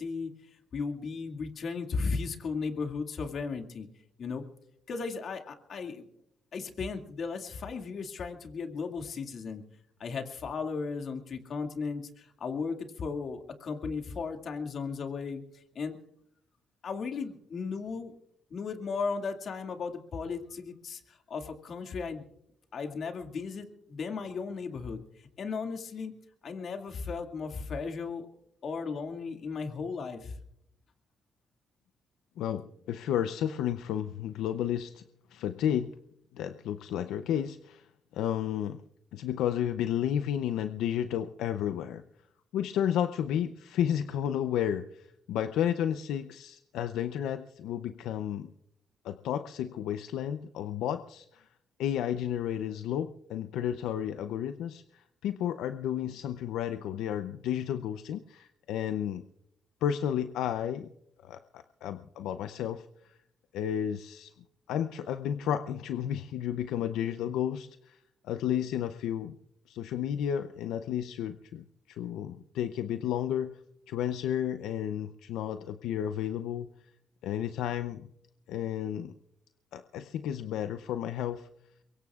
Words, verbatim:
see we will be returning to physical neighborhood sovereignty, you know, because I, I i i spent the last five years trying to be a global citizen. I had followers on three continents. I worked for a company four time zones away, and I really knew knew it more on that time about the politics of a country I I've never visited than my own neighborhood. And honestly, I never felt more fragile or lonely in my whole life. Well, if you are suffering from globalist fatigue, that looks like your case, um, it's because you've been living in a digital everywhere, which turns out to be physical nowhere. By twenty twenty-six, as the internet will become a toxic wasteland of bots, A I generated slow and predatory algorithms, people are doing something radical. They are digital ghosting, and personally, I, uh, uh, about myself, is I'm tr- I've been trying to be to become a digital ghost, at least in a few social media, and at least to to, to take a bit longer to answer and to not appear available anytime. And I I think it's better for my health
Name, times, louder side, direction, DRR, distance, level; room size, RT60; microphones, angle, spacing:
voice 1, 0.0-3.9 4.2-4.4 4.9-6.1 6.5-9.6 10.0-16.0 16.8-18.1 18.5-22.3 22.7-26.1 26.4-28.3 28.6-30.4, left 5 dB, 55° left, 4 dB, 2.2 m, -36 dB
voice 2, 32.4-35.0 35.3-35.9 36.3-37.8 38.1-38.8 39.1-42.0 42.5-48.5 49.0-51.4 51.8-59.2 59.8-60.9 61.2-62.8 63.5-64.3 64.7-68.0 68.2-69.3 69.7-73.6 73.9-76.7 77.2-78.1 78.5-79.1 79.7-81.5, left 10 dB, 85° left, 10 dB, 0.6 m, -32 dB
23.0 x 23.0 x 2.4 m, 0.76 s
cardioid pair, 90°, 0 cm